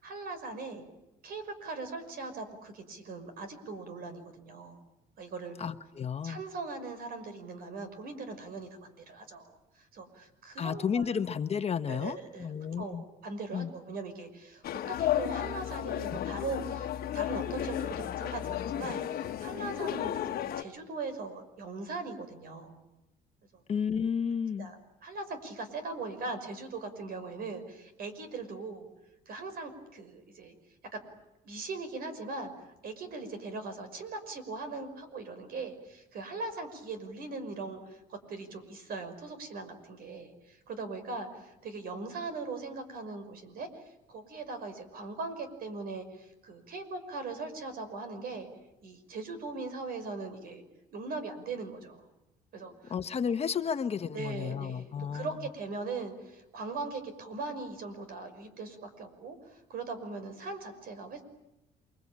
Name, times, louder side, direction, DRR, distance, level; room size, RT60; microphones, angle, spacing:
voice 1, 0.0-0.8 1.2-4.8 5.2-5.6 6.2-9.6 9.9-11.2 11.9-22.8 23.5-23.6 24.6-24.8 25.0-28.9 29.3-30.5 30.9-31.0 31.4-43.8 44.1-48.5 48.8-50.6 50.9-52.1 52.5-52.9 54.1-61.2, right 3 dB, 60° right, 9 dB, 5.8 m, -40 dB
voice 2, 5.6-6.4 10.6-13.0 13.5-13.7 23.7-24.7 52.6-55.5, left 7 dB, 35° left, 9 dB, 1.3 m, -32 dB
sound 1, 14.6-20.6, left 11 dB, 60° left, 1.5 m, -33 dB
29.0 x 23.0 x 8.8 m, 0.94 s
cardioid pair, 110°, 17 cm